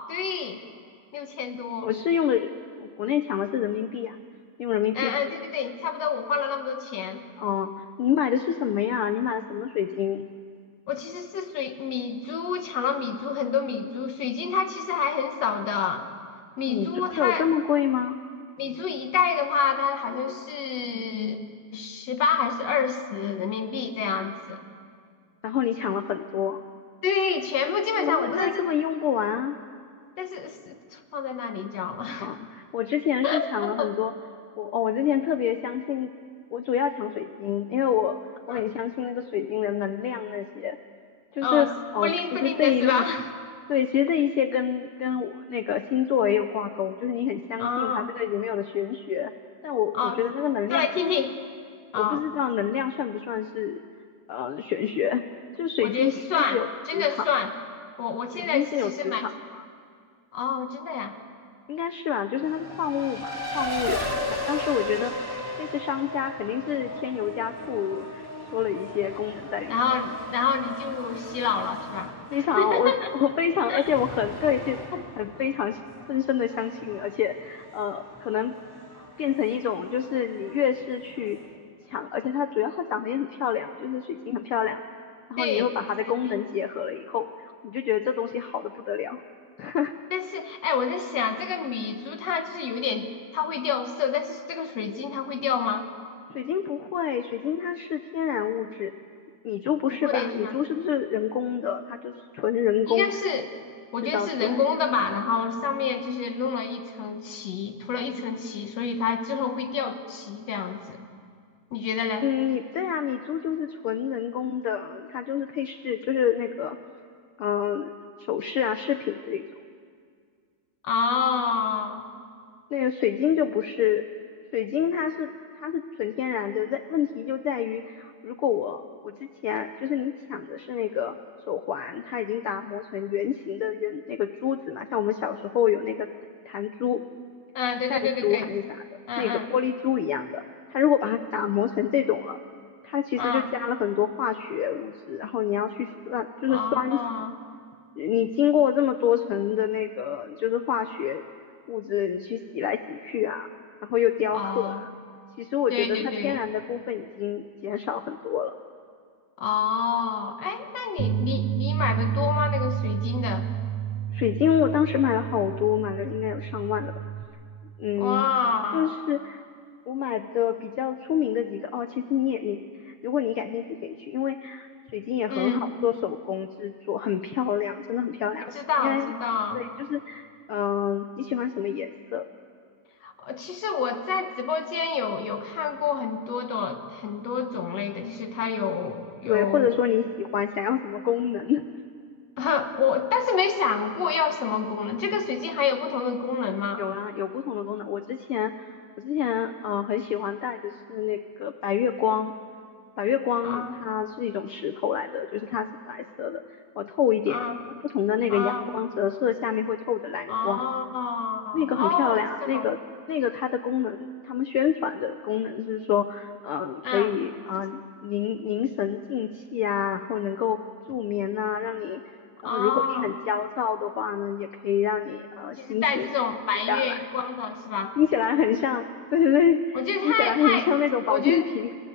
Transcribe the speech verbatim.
对六千多。我是用的我国内抢的是人民币啊，用人民币嗯嗯，对对对，差不多我花了那么多钱。哦。你买的是什么呀？你买的什么水晶？我其实是水米珠抢了米珠很多米珠，水晶它其实还很少的。米米珠珠它有这么贵吗？米珠一袋的话，它好像是十八还是二十人民币这样子。然后你抢了很多。对，全部基本上我不知道这么用不完啊。但是是放在那里，你知道吗？哦，我之前是抢了很多，我哦，我之前特别相信，我主要抢水晶，因为我我很相信那个水晶的能量那些，就哦，是哦，不灵不其实灵的是吧？这一类，对，其实这一些跟跟我那个星座也有挂钩，就是你很相信它这哦个里面有的玄学，但我我觉哦，得那个能说来量，听听。我不知哦，道能量算不算是呃玄学，就水晶我觉得算，的确是有真磁场，的算。我我现在水晶是有其实蛮。磁场的。哦，真的呀。应该是吧，就是它是矿物嘛，矿物有磁场。当时我觉得这次商家肯定是添油加醋，说了一些功能在里面。然后然后你就洗脑了是吧？非常，我我非常，而且我很对，就很非常深深的相信，而且呃，可能变成一种，就是你越是去抢，而且它主要它长得也很漂亮，就是水晶很漂亮，然后你又把对。它的功能结合了以后，你就觉得这东西好的不得了。但是哎，我在想这个米珠它就是有点它会掉色，但是这个水晶它会掉吗？水晶不会，水晶它是天然物质，米珠不不是吧？会是吗？米珠是不是人工的？它就是纯人应该工是，我制觉得是人造出来的。工的吧，然后上面就是弄了一层漆，涂了一层漆，所以它之后会掉漆这样子。你觉得嘞？嗯，对啊，米珠就是纯人工的，它就是配饰，就是那个，嗯、首饰啊、饰品这种。哦。那个水晶就不是，水晶它是它是纯天然的，在问题就在于，如果我我之前就是你抢的是那个手环，它已经打磨成圆形的圆那个珠子嘛，像我们小时候有那个弹珠、嗯，对对弹珠还对对对。是啥的，那个嗯嗯。玻璃珠一样的，它如果把它打磨成这种了，它其实就嗯。加了很多化学物质，然后你要去酸，就是酸洗，哦。你经过这么多层的那个就是化学物质，你去洗来洗去啊，然后又雕刻哦。啊，其实我觉对得它天对对。然的部分已经减少很多了。哦，哎，那你你你买的多吗？那个水晶的？水晶我当时买了好多，买了应该有上万了吧。嗯，就哇。是我买的比较出名的几个哦，其实你也你，如果你感兴趣可以去，因为水晶也很好做嗯，手工制作，很漂亮，真的很漂亮。我知道我知应该对，道。就是嗯、呃你喜欢什么颜色？呃，其实我在直播间有有看过很多的很多种类的，就是它有对，或者有。说你喜欢想要什么功能？我但是没想过要什么功能。这个水晶还有不同的功能吗？有啊，有不同的功能。我之前我之前嗯、呃很喜欢戴的是那个白月光，白月光啊它是一种石头来的，就是它是白色的，我透一点，啊不同的那个阳光啊折射下面会透着蓝光，那个很漂哦，亮，那个这种。那个它的功能，他们宣传的功能是说，嗯、可以嗯。啊、呃凝凝神静气啊，然后能够助眠呐、让你呃如果你很哦，焦躁的话呢，也可以让你呃就是心情带这种静白月下来，光的是吧？听起来很像，对对对，我觉得听起来很太太，像那种保我觉得健品。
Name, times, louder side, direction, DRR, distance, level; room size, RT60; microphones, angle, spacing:
voice 1, 0.1-0.6 1.1-1.9 5.0-7.2 10.9-16.1 16.6-17.5 18.6-24.6 27.0-28.7 30.2-32.4 33.2-33.9 38.5-38.6 41.4-41.7 42.0-43.2 47.6-48.1 49.9-50.2 50.7-51.4 51.9-52.2 55.8-56.6 56.9-57.5 58.0-59.2 60.3-61.1 69.7-72.1 72.6-73.1 73.7-73.8 74.9-75.0 85.4-85.7 86.3-86.5 90.1-95.9 100.0-100.6 102.9-103.5 103.9-111.0 111.7-112.3 120.8-122.1 137.6-138.5 139.1-139.5 143.2-143.5 146.5-147.3 154.3-154.8 155.7-156.4 159.4-163.5 168.0-168.9 175.3-175.6 178.5-179.6 183.0-189.7 192.4-196.8 203.4-203.8 207.3-207.6 208.3-208.7 210.3-212.2 212.5-212.7 216.8-217.1 217.5-217.6 222.4-223.1 225.6-227.9 229.7-230.7 231.1-231.4, left 7 dB, 65° left, 7 dB, 2.4 m, -28 dB
voice 2, 1.8-2.5 2.8-4.2 4.6-5.1 7.4-10.3 16.7-18.2 25.4-26.6 28.0-29.5 32.2-34.1 34.6-36.1 36.5-38.2 38.5-40.8 41.3-42.1 42.4-43.0 43.7-49.3 49.6-50.9 51.9-53.8 54.3-55.2 55.6-56.7 56.9-57.1 58.3-59.6 61.7-64.0 64.3-65.1 65.6-69.8 72.3-75.8 76.1-78.5 79.2-81.4 81.9-84.8 85.3-89.2 89.6-89.9 96.3-98.9 99.4-103.1 104.0-104.6 112.2-116.8 117.4-117.9 118.3-119.4 122.7-124.0 124.5-125.3 125.6-131.1 131.5-136.1 136.5-137.0 137.9-138.6 139.2-140.4 140.7-142.4 142.8-147.0 148.0-151.2 151.7-153.5 153.8-154.9 155.4-158.5 164.1-166.9 167.8-168.3 168.7-169.4 169.9-178.5 178.8-179.1 179.5-182.3 189.3-191.6 196.8-198.5 199.0-202.3 203.0-206.4 206.8-207.4 207.8-210.7 211.5-212.8 213.1-220.6 220.9-222.0 222.4-226.1 226.7-226.9 228.0-228.9 229.1-231.7, left 9 dB, 90° left, 9 dB, 1.2 m, -27 dB
Race car auto racing, 62.4-81.6, left 1 dB, 10° left, 2.1 m, -37 dB
sound 1, 161.0-167.2, right 10 dB, 60° right, 1.8 m, -29 dB
28.0 x 15.5 x 8.0 m, 2.1 s
omnidirectional pair, 3.3 m